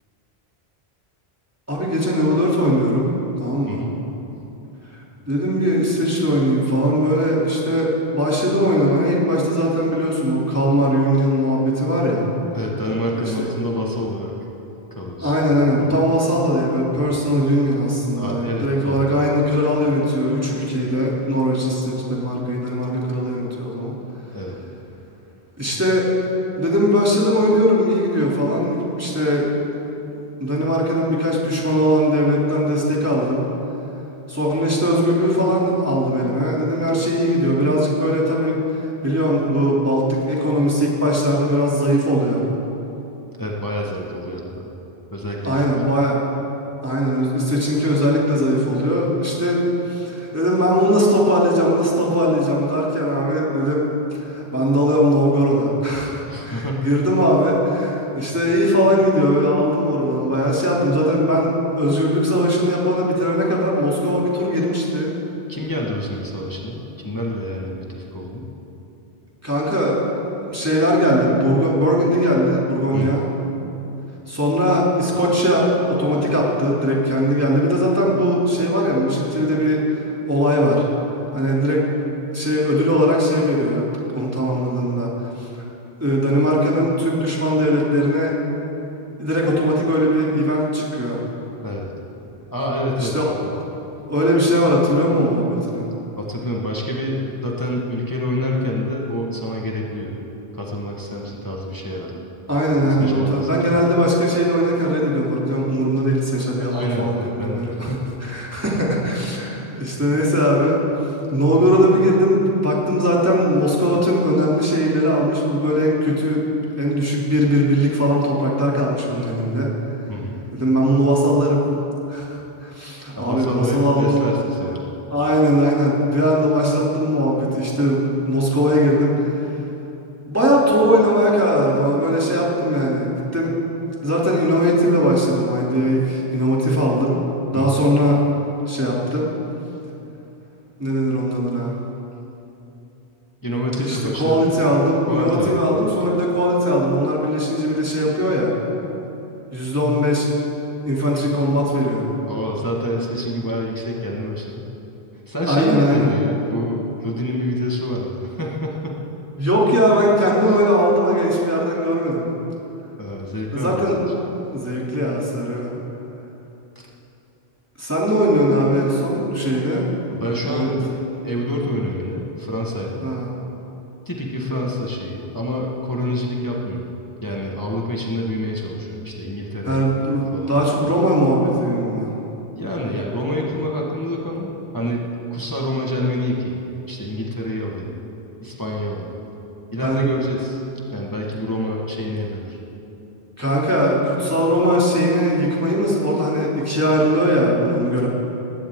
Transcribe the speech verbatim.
Abi geçen Evo dört oynuyorum. Tamam Hı mı? hı. Dedim bir İsveç'te oynayayım falan. Böyle işte başladım oynamaya. İlk başta zaten biliyorsun bu Kalmar Union muhabbeti var ya. Evet, Danimarka'nın İşte altında vasal olarak kalıyorsun. aynen aynen. Bu tam masal da değil. Böyle personal union aslında. Ha, Hani evet, direkt olarak evet. aynı kral yönetiyor. Üç ülkeyi de. Norveç, İsveç, Danimarka'yı Danimarka kralı yönetiyor o zaman. Evet. İşte dedim başladım oynuyorum. İyi gidiyor falan. İşte Danimarka'nın birkaç düşmanı olan devletten destek aldım. Sonra işte özgürlüğü falan aldım elime. Dedim her şey iyi gidiyor. Birazcık böyle tabii biliyorum bu Baltık ekonomisi ilk başlarda biraz zayıf oluyor. Evet, bayağı zayıf oluyor zaten. Özellikle Aynen İsveç'te. baya aynen İsveç'inki özellikle zayıf oluyor. İşte dedim ben bunu nasıl toparlayacağım, nasıl toparlayacağım derken abi dedim ben dalıyorum Novgorod'a. Girdim abi. İşte iyi falan gidiyor. Böyle aldım oradan. Bayağı şey yaptım. Zaten ben Özgürlük Savaşı'nı yapana bitirene kadar Moskova bir tur girmişti. Kim geldi Özgürlük Savaşı'na? Kimden de yani müttefik oldun? Kanka şeyler geldi. Burg Burgundy geldi. Hı. Burgonya. Sonra İskoçya otomatik attı. Direkt kendi geldi. Bir de zaten bu şey var ya. Çiftliğinde bir olay var. Hani direkt şey ödül olarak şey veriyor. Onu tamamladığında. Ee, Danimarka'nın tüm düşman devletlerine direkt otomatik öyle bir event çıkıyor. Evet. Aa, evet, İşte evet. öyle bir şey var hatırlıyor musun o muhabbetini? Hatırlıyorum. Başka bir zaten ülkeyle oynarken de o sana gelebiliyor. Katılmak ister misin tarzı bir şey herhalde. Aynen aynen. O tarz. Ben Seçeneklisi. genelde başka şeyle oynarken reddediyorum. Bakıyorum umurumda değil seçemiyorum Aynen, falan aynen. diyorum Ben de. böyle. İşte neyse abi. Novgorod'a bir girdim. Baktım zaten Moskova tüm önemli şehirleri almış. Bu böyle en kötü, en düşük bir bir birlik falan topraklar kalmış bunun elinde. Hı hı. Dedim ben bunu vasallarım. Ama Abi vasal sallayıp aldım. beslersin seni. Aynen aynen. Bir anda başlattım muhabbeti. İşte Moskova'ya girdim. Bayağı top oynamaya karar verdim. Ama böyle şey yaptım yani. Gittim. Zaten Innovative ile başladım. Idea'yı ilk inovatif aldım. Hı Daha hı. sonra şey yaptım. Ne denir onun adına? İnovatifle İşte başladın. quality aldım. Quality Innovative aldın. aldım. Sonra bir de quality aldım. Onlar birleşince bir de şey yapıyor ya. yüzde on beş infantry combat veriyor. O zaten seçimi bayağı yüksek geldi başladı. Sen şey mi Aynen aynen. yapıyordun ya? Bu Rudy'nin bir videosu var. Yok ya ben kendim öyle aldım. Aga hiçbir yerden görmedim. Ha, zevkli mi Zaten mesela? zevkli ya sarıyor. Sen ne oynuyorsun abi en son bu şeyde? Ben şu an Evet. ev dört oynuyorum ya. Fransa'ya. Ha. Tipik bir Fransa şeyi. Ama kolonicilik yapmıyorum. Yani Avrupa içinde büyümeye çalışıyorum. İşte İngiltere Yani falan. daha çok Roma muhabbeti yani. Yani, yani Roma'yı kurmak aklımda yok ama hani Kutsal Roma Cermeni'yi ki işte İngiltere'yi alayım, İspanya'yı alayım. İleride Ben göreceğiz. Yani belki bu Roma şeyini yapabilir. kanka Kutsal Roma şeyini yıkmayı mı? Orada hani ikiye ayrılıyor ya ona göre.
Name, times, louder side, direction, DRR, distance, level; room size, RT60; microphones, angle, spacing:
voice 1, 1.7-3.1 3.4-3.8 5.2-12.2 13.4-13.5 15.2-23.9 25.6-26.1 26.6-29.5 30.4-33.4 34.3-38.8 39.0-42.4 45.4-46.2 46.8-53.9 54.2-65.1 69.4-70.0 70.5-73.2 74.3-80.8 81.3-81.8 82.3-83.9 84.1-85.1 85.4-85.5 86.0-88.3 89.2-91.2 93.0-93.3 94.1-95.8 102.5-107.9 108.2-110.8 111.3-116.4 116.8-119.7 120.5-121.6 122.1-124.2 125.1-129.3 130.3-133.5 134.0-137.1 137.5-138.2 138.7-139.3 140.8-141.7 143.8-148.5 149.5-150.3 150.8-152.0 155.4-156.1 159.4-162.2 163.5-164.0 164.5-165.7 167.8-169.9 170.5-170.8 173.0-173.3 179.7-182.1 189.8-190.1 193.4-198.1, equal, 15° right, -5 dB, 3.0 m, -19 dB
voice 2, 12.5-14.3 14.9-15.3 15.8-15.9 18.1-19.1 24.3-24.6 43.4-44.7 45.1-45.6 56.3-56.9 65.5-68.5 72.9-73.2 91.6-91.9 92.5-93.5 96.2-100.1 100.5-102.2 102.8-103.6 106.7-108.1 120.1-120.4 123.1-124.9 137.5-137.8 143.4-144.6 145.1-145.7 152.3-154.7 155.3-159.0 160.5-160.6 163.0-163.8 166.7-166.9 170.1-170.9 171.2-173.1 174.0-176.8 177.2-179.9 180.3-180.5 182.5-185.0 185.3-187.9 188.4-189.1 189.7-190.6 190.9-192.6, left 1 dB, 20° left, -3 dB, 1.6 m, -27 dB
20.0 x 16.5 x 3.8 m, 2.9 s
omnidirectional pair, 1.1 m